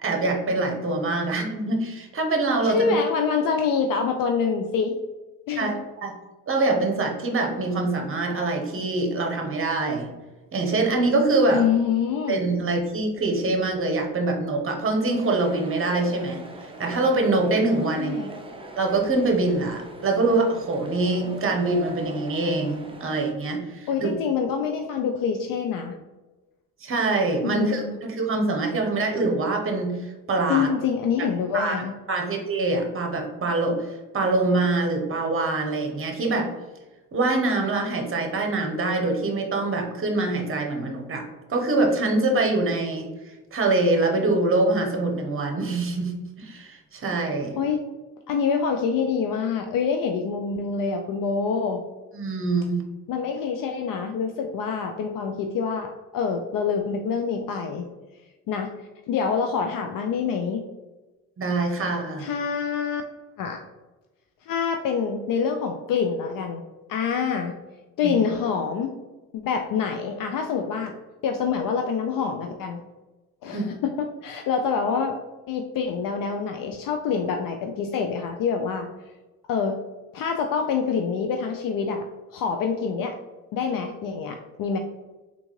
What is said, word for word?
แอบอยากเป็นหลายตัวมากอะ ถ้าเป็นเราใชเรา่จะ ไหม มัน มันจะมี แต่เอามาตัวหนึ่งสิ ใช่ ๆ เราอยากเป็นสัตว์ที่แบบมีความสามารถอะไรที่เราทำไม่ได้ อย่างเช่น อันนี้ก็คือแบอืบเป็นม อะไรที่ cliché มากเลย อยากเป็นแบบนกอะ เพราะจริง ๆ คนเราบินไม่ได้ ใช่ไหม แต่ถ้าเราเป็นนกได้ หนึ่ง วัน อย่างงี้ เราก็ขึ้นไปบินแล้ว เราก็รู้ว่า โอ้โฮ นี่การบินมันเป็นอย่างงี้นี่เอง อะไรอย่างเงี้ย อุ๊ย หรทืีอ จริง ๆ มันก็ไม่ได้ฟังดู cliché นะ ใช่ มันคือ มันคือความสามารถที่เราทำไม่ได้ หรือว่าเป็นปลา จริง ๆ อันนี้เห็นดแบบ้ปลา วย ปลาเท่ ๆ อะ ปลาแบบปลาโล ปลาโลมา หรือปลาวาฬ อะไรอย่างเงี้ย ที่แบบว่ายน้ำแล้วหายใจใต้น้ำได้ โดยที่ไม่ต้องแบบขึ้นมาหายใจเหมือนมนุษย์อะ ก็คือแบบฉันจะไปอยู่ในทะเล แล้วไปดูโลกมหาสมุทร หนึ่ง วัน ใช่ อุ๊ย อันนี้เป็นความคิดที่ดีมาก เฮ้ย ได้เห็นอีกมุมหนึ่งเลยอะคุณโบ อืม มันไม่ cliché นะ รู้สึกว่าเป็นความคิดที่ว่า เออ เราลืมนึกเรื่องนี้ไปนะ เดี๋ยวเราขอถามบ้างได้ไหม? ได้ค่ถ้ะ า ค่ะ ถ้าเป็นในเรื่องของกลิ่นแล้วกัน อา กลอืิ่นหม อมแบบไหน? อา ถ้าสมมุติว่า เปรียบเสมือนว่าเราเป็นน้ำหอมแล้วกัน อือฮึ เราจะแบบว่ามีกลิ่นแนว ๆ ไหน? ชอบกลิ่นแบบไหนเป็นพิเศษไหมคะ? ที่แบบว่า เออ ถ้าจะต้องเป็นกลิ่นนี้ไปทั้งชีวิตอะ ขอเป็นกลิ่นเนี้ยได้ไหม? อย่างเงี้ย มีไหม?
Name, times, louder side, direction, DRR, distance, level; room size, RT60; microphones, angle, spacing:
voice 1, 0.0-2.9 5.6-6.1 6.5-10.1 10.5-11.6 12.3-18.2 18.7-24.1 26.8-27.8 28.1-30.7 31.2-31.3 31.5-31.8 32.1-36.5 37.1-41.2 41.5-43.1 43.5-47.6 52.1-52.8 61.4-62.3 68.0-68.2 73.5-73.6, right 2 dB, 30° right, 2 dB, 0.9 m, -24 dB
voice 2, 2.6-4.9 5.5-5.8 11.5-12.4 18.0-18.3 23.9-26.0 27.4-28.0 30.5-31.9 47.6-47.8 48.3-51.8 53.1-57.8 58.5-58.7 59.1-60.6 62.2-63.0 63.4-63.6 64.4-66.6 66.9-67.5 68.0-68.9 69.3-70.9 71.2-72.8 73.4-75.2 75.5-78.9 79.5-79.7 80.1-82.1 82.3-83.1 83.5-84.8, left 6 dB, 55° left, 4 dB, 0.4 m, -26 dB
sound 1, 15.1-23.3, right 2 dB, 15° right, 0.5 m, -40 dB
3.5 x 2.5 x 3.0 m, 1.1 s
supercardioid pair, 65°, 40 cm